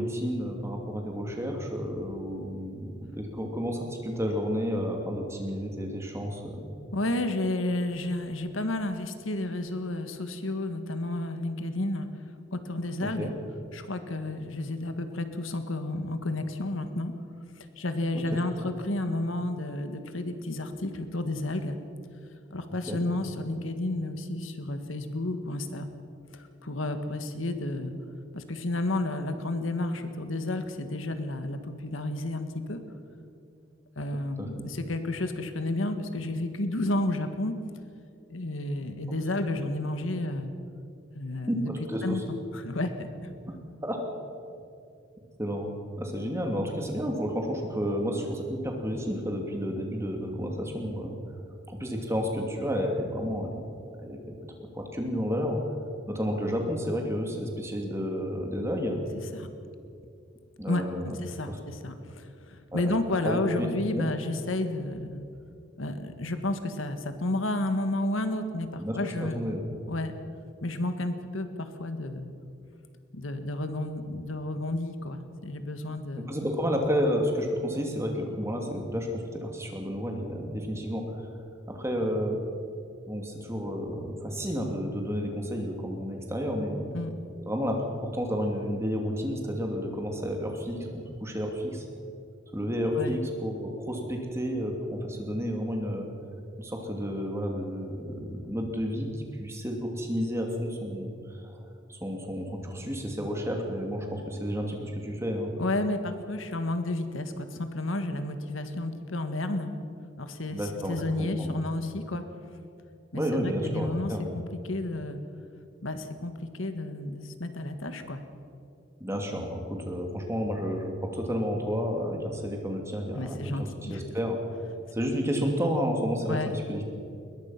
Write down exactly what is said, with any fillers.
Routine, heu, par rapport à des recherches, heu, ou et co comment s'articule ta journée, heu, afin d'optimiser tes tes chances, heu? Ouais, j'ai j'ai j'ai pas mal investi des réseaux, heu, sociaux, notamment, heu, LinkedIn, autour des algues. OK. Je crois que je les ai à peu près tous encore en en connexion maintenant. J'avais j'avais OK. entrepris un moment de de créer des petits articles autour des algues. Alors pas OK. seulement sur LinkedIn, mais aussi sur, heu, Facebook ou Insta pour, heu, pour essayer de parce que finalement la la grande démarche autour des algues, c'est déjà de la la populariser un petit peu. Tout à Hem, fait. c'est quelque chose que je connais bien parce que j'ai vécu douze ans au Japon et et des OK. algues, j'en ai mangé, heu heu, À depuis toutes les très longtemps. sauces. Ouais. C'est marrant. Ah, c'est génial, mais en tout cas, c'est bien. Enfin, franchement, je trouve que moi, je trouve ça hyper positif, là, depuis le début de notre conversation, heu. En plus, l'expérience que tu as, elle est vraiment, elle est elle peut être pourra être que mise en valeur, notamment que le Japon, c'est vrai qu'eux, c'est spécialiste de des algues. C'est ça. Ouais, c'est Heu, ça, ça c'est c'est ça. Mais ouais, donc voilà, aujourd'hui, bah, j'essaye de bah, je pense que ça ça tombera à un moment ou à un autre, mais Bien parfois sûr, je ça va tomber, ouais. ouais, mais je manque un petit peu parfois de de de rebond de rebondi, quoi. C'est j'ai besoin de C'est pas trop mal. Après, heu, ce que je peux te conseiller, c'est vrai que bon, là, c'est là, je pense que tu es parti sur la bonne voie, il définitivement. Après, heu, bon, c'est toujours, heu, facile, hein, de de donner des conseils quand on est extérieur, mais Mmh. vraiment l'importance d'avoir une une vieille routine, c'est-à-dire de de commencer à heure fixe, se coucher à heure fixe, se lever à heure Ouais. fixe pour prospecter, heu, pour en fait se donner vraiment une, heu, une sorte de voilà, de de de mode de vie qui puisse optimiser à fond son son son son cursus et ses recherches. Mais bon, je pense que c'est déjà un petit peu ce que tu fais, hein. Ouais, mais parfois je suis en manque de vitesse, quoi. Tout simplement, j'ai la motivation un petit peu en berne. Alors c'est c'est D'accord, je saisonnier comprends. sûrement aussi, quoi. Mais Ouais, c'est ouais, vrai bien qu'il y a sûr, des moments, c'est clairement. compliqué de bah, c'est compliqué de de se mettre à la tâche, quoi. Bien sûr, écoute, heu, franchement, moi, je je crois totalement en toi. Avec un C V comme le tien, il y Mais a c'est aucun gentil. souci à se faire. C'est juste une question de temps, hein. En ce moment, c'est vrai que c'est un Ouais. petit peu difficile.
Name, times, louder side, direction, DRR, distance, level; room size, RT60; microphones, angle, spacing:
voice 1, 0.0-6.7 13.0-13.3 18.1-18.7 22.9-23.0 34.1-34.5 40.1-40.3 41.5-42.2 43.8-44.0 45.4-45.7 46.0-51.2 51.7-53.6 53.9-55.6 56.1-59.0 60.6-61.2 61.5-61.6 62.7-62.9 63.2-63.7 63.9-64.1 68.8-69.6 76.2-81.3 81.7-82.4 83.1-86.8 87.4-91.8 92.5-96.1 96.6-105.5 110.5-111.5 113.1-114.3 119.0-124.4 124.9-126.4 126.7-126.8, equal, 15° right, 2 dB, 2.8 m, -31 dB
voice 2, 6.9-12.1 12.5-13.3 13.7-17.1 17.6-21.8 22.5-25.9 26.3-27.9 28.3-32.8 33.9-37.5 38.3-40.5 41.1-41.7 42.0-42.2 42.5-43.1 59.3-59.5 60.7-65.3 65.8-69.5 69.9-70.1 70.6-72.3 73.1-76.3 86.9-87.1 93.0-93.2 105.6-109.8 110.2-112.2 113.1-115.2 115.8-118.2 123.1-124.0 126.3-126.6, left 2 dB, 85° left, 8 dB, 1.7 m, -31 dB
21.0 x 21.0 x 5.9 m, 2.5 s
head